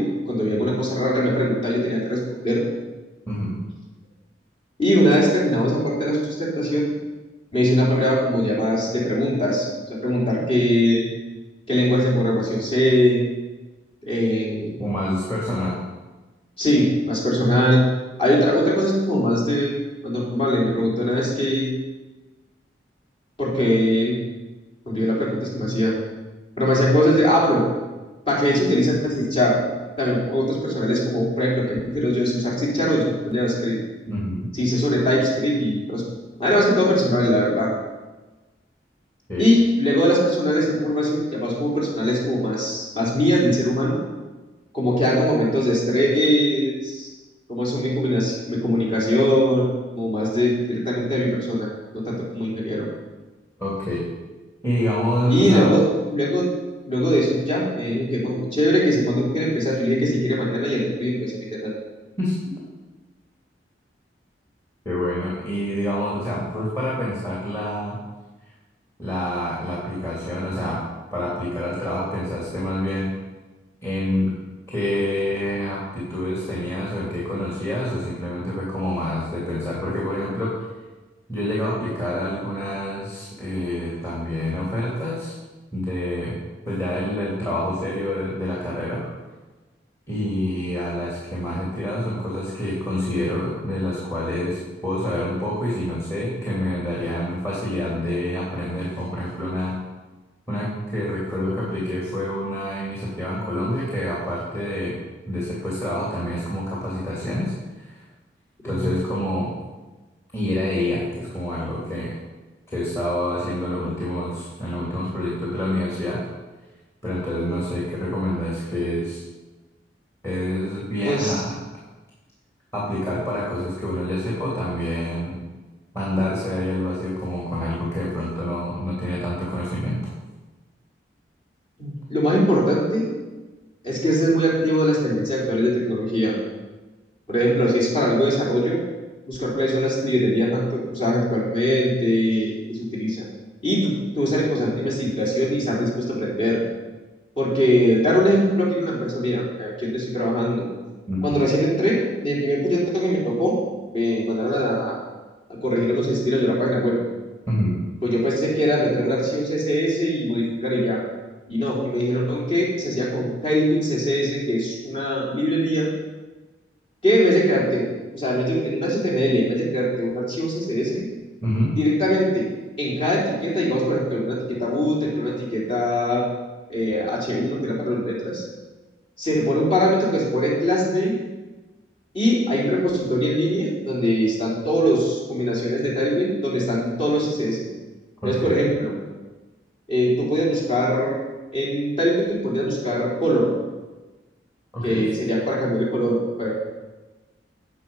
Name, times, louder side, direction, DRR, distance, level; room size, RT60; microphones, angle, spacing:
voice 1, 0.0-2.6 4.8-6.9 7.5-11.1 11.7-13.2 14.0-14.8 16.6-17.8 18.2-19.7 20.0-21.7 23.4-24.2 24.9-25.9 26.6-27.6 28.3-29.6 30.0-33.8 34.5-36.0 36.4-37.7 39.4-44.0 44.7-47.1 47.5-49.7 49.9-51.7 51.9-52.9 55.3-56.5 56.9-61.7 108.6-108.9 121.0-121.3 131.8-133.1 133.8-136.4 137.3-138.8 139.3-143.2 143.6-146.6 147.4-150.7 151.2-153.6 153.9-155.0 155.6-157.0 158.0-161.0 161.5-165.9 167.0-167.9 168.1-171.1 171.7-172.5 172.8-176.3 176.7-178.4 179.2-181.2 182.1-187.7 188.2-188.9 189.9-191.2 191.5-193.5 194.8-196.5, equal, 35° left, -5 dB, 4.1 m, -21 dB
voice 2, 3.3-3.6 14.8-15.8 34.1-34.5 39.3-39.5 53.6-54.1 54.6-55.7 62.2-62.4 64.8-68.0 69.0-70.8 71.1-73.1 73.8-74.3 74.7-80.6 81.3-85.3 85.7-86.4 86.7-89.1 90.1-99.7 100.5-105.0 105.3-107.5 107.8-108.0 108.6-109.5 110.3-112.1 112.7-116.2 117.0-119.2 120.2-121.5 122.7-125.4 125.9-130.0 151.1-151.2 157.5-157.7 171.4-171.8 188.2-188.6 194.7-195.0, left 1 dB, 15° left, -7 dB, 3.0 m, -27 dB
17.5 x 6.6 x 5.7 m, 1.2 s
head